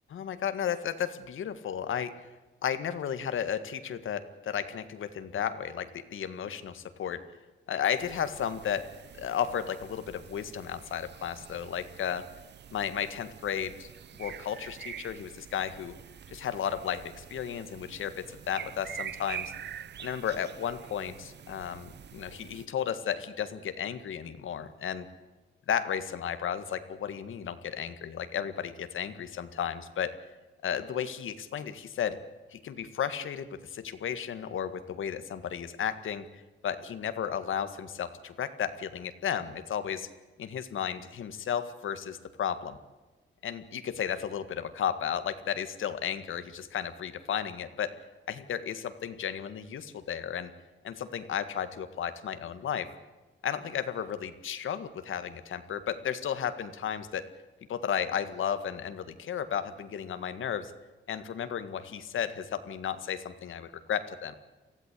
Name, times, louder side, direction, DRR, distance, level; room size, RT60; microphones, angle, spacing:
voice 1, 0.1-2.1 2.6-7.2 7.7-8.8 9.1-12.2 12.7-13.9 14.2-15.9 16.3-19.5 20.0-25.1 25.7-30.1 30.6-32.2 32.5-36.3 36.6-40.1 40.4-42.8 43.4-47.9 48.3-50.5 50.8-52.9 53.4-57.3 57.7-60.7 61.1-64.3, left 8 dB, 80° left, 11 dB, 1.9 m, -33 dB
sound 1, 8.0-22.7, right 9 dB, 60° right, 1.0 m, -46 dB
24.5 x 16.5 x 8.4 m, 1.2 s
wide cardioid pair, 160°, 20 cm